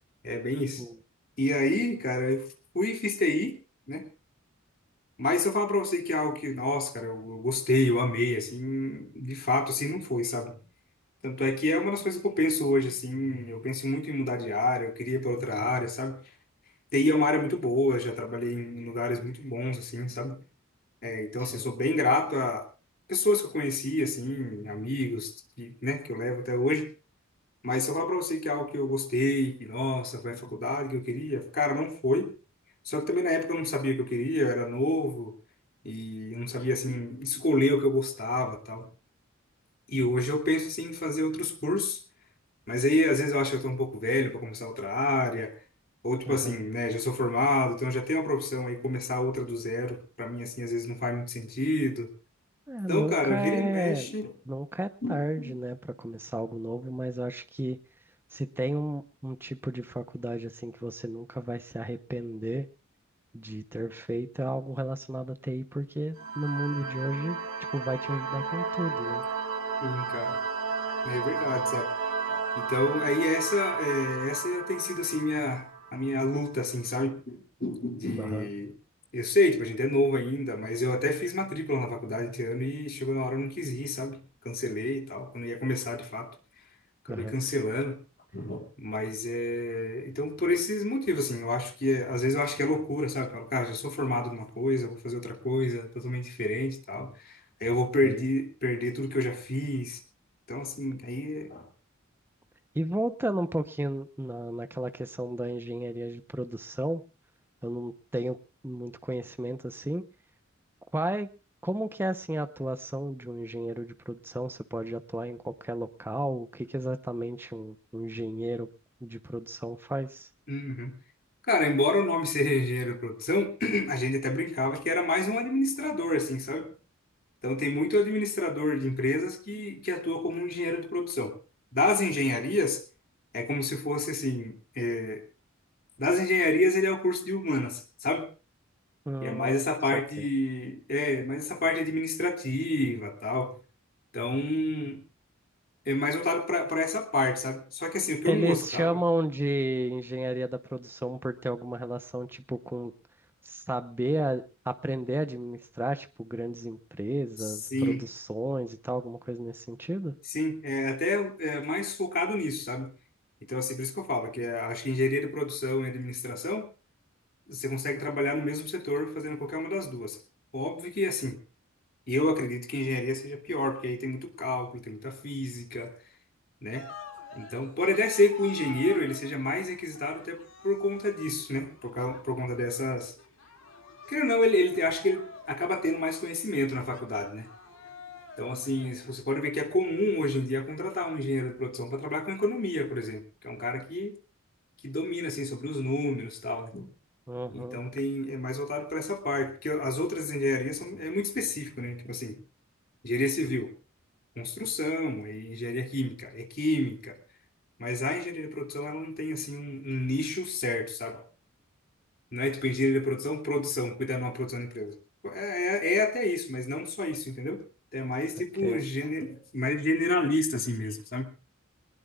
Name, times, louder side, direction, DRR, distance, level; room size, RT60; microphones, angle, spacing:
voice 1, 0.2-0.8 1.4-2.4 2.7-3.6 3.9-4.1 5.2-10.6 11.2-16.2 16.9-20.4 21.0-22.7 23.1-26.9 27.6-32.3 32.8-35.3 35.8-38.9 39.9-42.0 42.7-45.5 46.0-52.1 52.9-54.3 55.0-55.6 69.8-70.4 71.0-71.9 72.3-78.7 79.1-84.2 84.4-86.3 87.0-88.0 88.3-100.0 100.5-101.7 120.5-120.9 121.5-126.7 127.4-131.4 131.7-132.8 133.3-135.2 136.0-138.3 139.2-143.6 144.1-145.0 145.9-149.0 157.7-158.0 160.3-162.9 163.5-166.7 167.5-170.2 170.5-171.4 172.1-176.0 176.6-176.9 177.3-183.1 184.1-187.5 188.4-194.1 194.8-196.9 197.5-202.4 203.0-203.7 204.4-207.2 207.8-211.2 212.3-215.0 215.2-217.6 217.9-221.3, left 2 dB, 45° left, 4 dB, 2.6 m, -29 dB
voice 2, 46.3-46.6 52.7-54.1 54.5-57.8 58.3-62.7 63.3-67.4 67.7-69.2 78.1-78.5 87.1-87.4 98.0-98.2 102.7-107.0 107.6-108.4 108.6-110.0 110.9-111.3 111.6-118.7 119.0-120.3 139.1-140.3 148.2-152.9 153.4-160.1 197.3-197.8 218.6-218.9, right 1 dB, 10° right, 10 dB, 0.8 m, -33 dB
sound 1, 66.2-76.5, right 5 dB, 80° right, 2.6 m, -32 dB
Cheering, 176.7-189.1, left 4 dB, 70° left, 2.5 m, -47 dB
21.5 x 20.0 x 2.4 m, 0.31 s
head